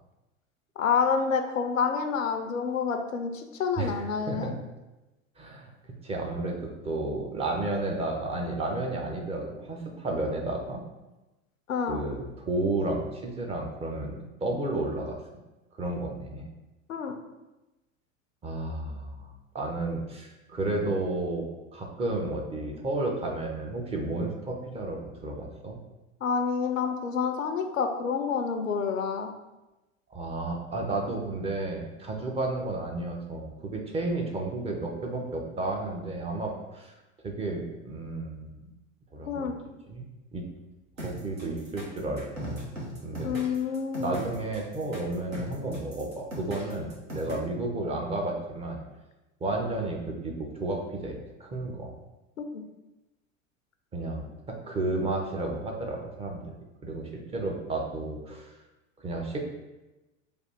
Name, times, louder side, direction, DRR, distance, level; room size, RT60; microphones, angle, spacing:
voice 1, 0.8-4.5 11.7-12.0 16.9-17.1 26.2-29.3 39.3-39.5 43.2-44.1 52.4-52.6, left 6 dB, 80° left, 6 dB, 0.5 m, -28 dB
voice 2, 3.8-4.5 5.4-5.7 6.0-6.6 6.8-10.8 11.9-15.2 15.8-16.5 18.4-21.5 21.7-25.8 30.1-37.0 37.2-38.7 39.1-39.5 39.9-40.5 41.0-42.7 43.0-43.4 44.0-48.8 49.4-51.9 53.9-56.5 56.8-58.5 59.0-59.4, right 2 dB, 15° right, 0 dB, 0.5 m, -32 dB
sound 1, 41.0-47.3, right 1 dB, 85° right, 1.2 m, -38 dB
3.3 x 2.3 x 4.1 m, 1.0 s
figure-of-eight pair, 80°, 40 cm